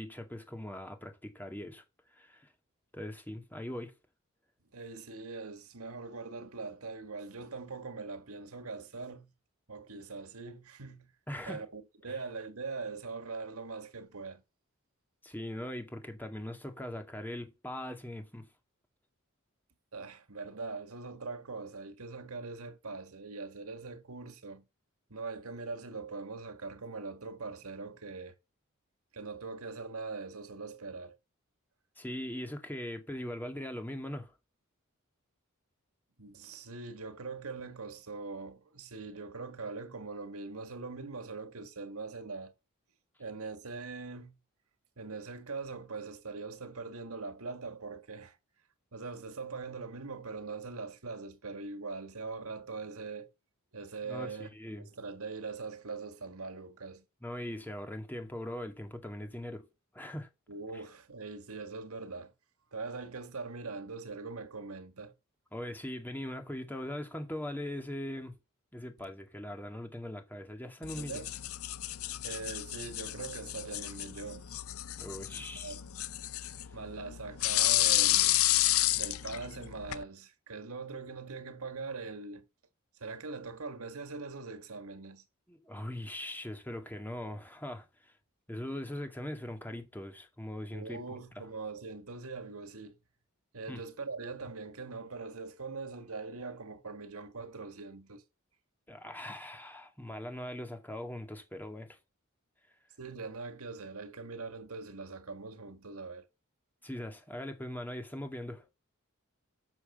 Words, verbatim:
dicha pues como a, a practicar y eso. Entonces sí, ahí voy. Eh, sí, es mejor guardar plata. Igual yo tampoco me la pienso gastar, o quizás sí, pero la idea, la idea es ahorrar lo más que pueda. Sí, ¿no? Y porque también nos toca sacar el pase. Ah, ¿verdad? Eso es otra cosa. Hay que sacar ese pase y hacer ese curso. No, hay que mirar si lo podemos sacar como el otro parcero que, que no tuvo que hacer nada de eso, solo esperar. Sí, y eso que pues igual valdría lo mismo, ¿no? Sí, yo creo que le costó, sí, yo creo que vale como lo mismo, eso es lo mismo, solo que usted no hace nada. En ese, en ese caso, pues estaría usted perdiendo la plata porque, o sea, usted está pagando lo mismo, pero no hace las clases, pero igual se ahorra todo ese, No, ese sí. estrés de ir a esas clases tan malucas. No, y se ahorren tiempo, bro. El tiempo también es dinero. Uf, ey, sí, eso es verdad. Entonces hay que estar mirando si algo me comenta. Oye, sí, vení, una cosita. ¿Vos sabes cuánto vale ese, ese pase? Que la verdad no lo tengo en la cabeza. Ya está en un millón. Eh, sí, yo creo que estaría en un millón. Uy. Más la sacada del, del pase, más. ¿Qué es lo otro que uno tiene que pagar? El, ¿será que le toca volverse a hacer esos exámenes? Uy, yo espero que no. Ja. Esos, esos exámenes fueron caritos, como doscientos y Uf, punta. como doscientos y algo, sí. Eh, yo Hmm. esperaría también que no, pero si es con eso, ya iría como por millón cuatrocientos. Ah, mala no haberlo sacado juntos, pero bueno. Sí, ya nada que hacer, hay que mirar entonces si la sacamos juntos a ver. Sí, sas, hágale pues, mano, ahí estamos viendo.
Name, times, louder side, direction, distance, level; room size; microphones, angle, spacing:
voice 1, 0.0-1.8 2.2-2.5 2.9-3.9 11.3-11.6 15.2-18.5 32.0-34.3 54.0-54.9 57.2-59.6 59.9-60.3 65.5-68.4 68.7-71.1 75.0-75.7 85.5-88.1 88.5-91.0 93.7-93.8 98.9-102.0 106.8-108.7, left 1 dB, 10° left, 2.1 m, -40 dB
voice 2, 4.7-9.3 9.7-11.1 11.4-14.4 19.9-24.7 25.1-28.3 29.1-31.2 36.2-42.5 43.2-44.4 45.0-48.4 48.9-53.3 53.7-54.5 54.9-57.0 60.5-62.3 62.7-65.1 71.0-71.3 72.2-74.5 75.3-75.9 76.7-78.4 78.9-82.5 82.9-85.3 90.7-93.0 93.5-98.2 103.0-106.3, right 4 dB, 90° right, 1.9 m, -42 dB
sound 1, 70.8-80.0, left 15 dB, 75° left, 0.6 m, -31 dB
13.0 x 6.5 x 6.8 m
head